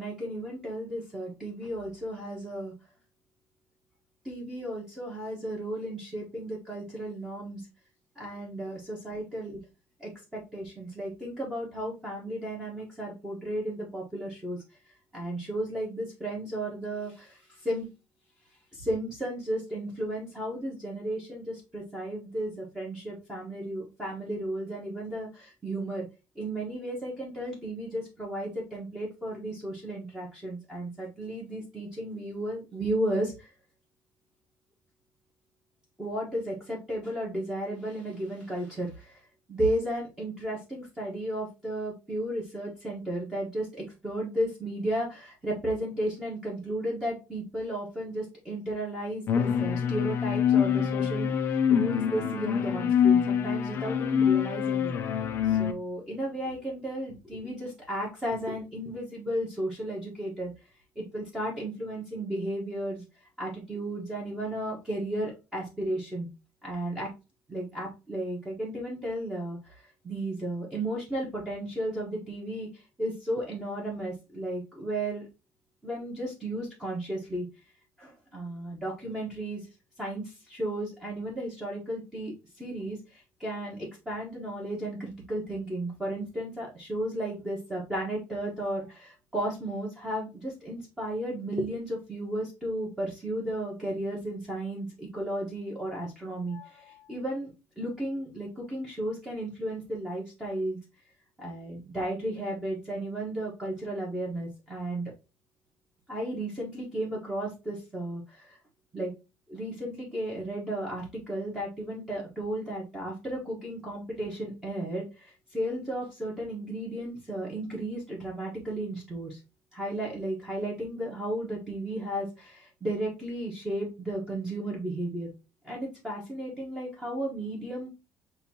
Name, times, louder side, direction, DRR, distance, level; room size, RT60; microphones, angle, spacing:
voice 1, 0.0-2.7 4.2-7.7 8.2-9.6 10.0-14.6 15.1-17.9 18.7-26.1 26.3-33.5 36.0-39.2 39.5-54.9 55.5-60.5 61.0-63.0 63.4-66.3 66.6-67.1 67.5-75.2 75.8-77.5 78.0-79.7 80.0-97.5 97.8-100.8 101.4-105.1 106.1-108.5 108.9-109.1 109.5-119.4 119.7-125.3 125.6-127.9, right 1 dB, 10° right, -4 dB, 1.2 m, -34 dB
sound 1, 49.3-55.7, left 8 dB, 35° left, 0.5 m, -25 dB
6.6 x 2.7 x 2.8 m, 0.27 s
cardioid pair, 175°, 6 cm